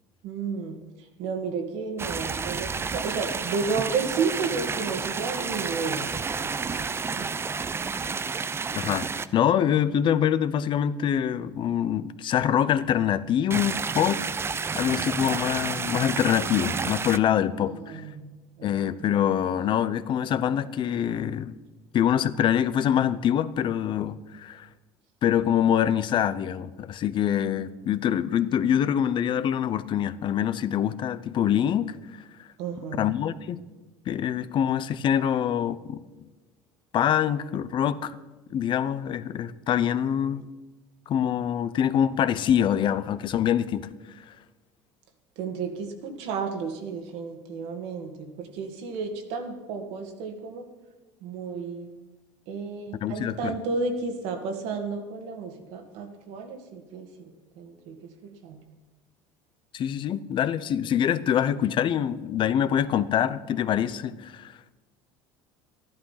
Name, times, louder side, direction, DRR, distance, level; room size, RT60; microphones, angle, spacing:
voice 1, 0.2-6.1 6.4-6.9 7.2-7.3 17.7-18.3 18.6-18.7 19.0-19.1 32.6-33.1 45.4-50.7 51.2-51.9 52.5-58.6, right 5 dB, 75° right, 5 dB, 2.1 m, -32 dB
sound 1, 2.0-9.3 13.5-17.2, right 5 dB, 20° right, 0.6 m, -30 dB
voice 2, 9.3-14.2 14.8-18.0 18.6-21.5 21.9-24.7 25.2-32.2 32.9-33.6 34.1-36.0 36.9-38.2 38.5-40.4 41.1-43.9 53.0-53.6 59.7-64.5, left 9 dB, 50° left, 15 dB, 0.7 m, -25 dB
13.0 x 11.0 x 5.8 m, 1.2 s
supercardioid pair, 105°, 11 cm